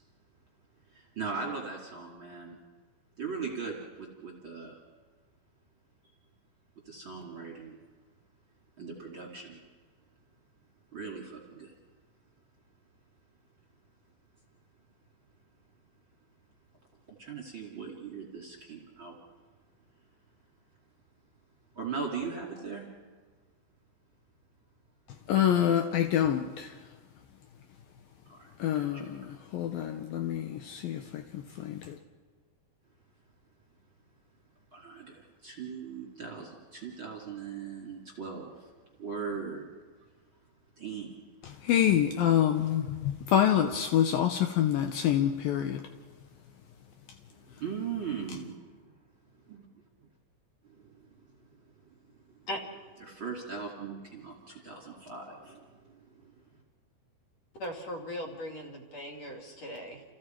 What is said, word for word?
No, I love that song, man. They're really good with with the with the songwriting and the production. Really fucking good. I'm trying to see what year this came out. Or Mel, do you have it there? Uh, I don't. Uh, hold on. Let me see if I can find it. Oh, no, I got it. two thousand, twenty twelve. Word. Damn. Hey, um, Violets was also from that same period. Mmm. Their first album came out in two thousand five. They're for real bringing the bangers today.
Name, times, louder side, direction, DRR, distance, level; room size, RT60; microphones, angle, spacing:
voice 1, 0.9-2.6 3.2-4.8 6.8-7.7 8.8-9.6 10.9-11.7 17.1-19.2 21.7-22.9 28.3-29.4 34.7-38.7 39.0-39.7 40.8-41.1 47.6-48.8 49.5-49.7 50.0-50.1 50.6-51.4 52.3-52.4 53.0-56.0, right 5 dB, 35° right, 1 dB, 2.6 m, -39 dB
voice 2, 25.3-26.8 28.6-32.0 41.6-45.8, left 10 dB, 90° left, 5 dB, 2.0 m, -27 dB
voice 3, 57.5-60.0, equal, 40° left, 2 dB, 3.2 m, -38 dB
29.5 x 29.0 x 4.6 m, 1.5 s
omnidirectional pair, 5.6 m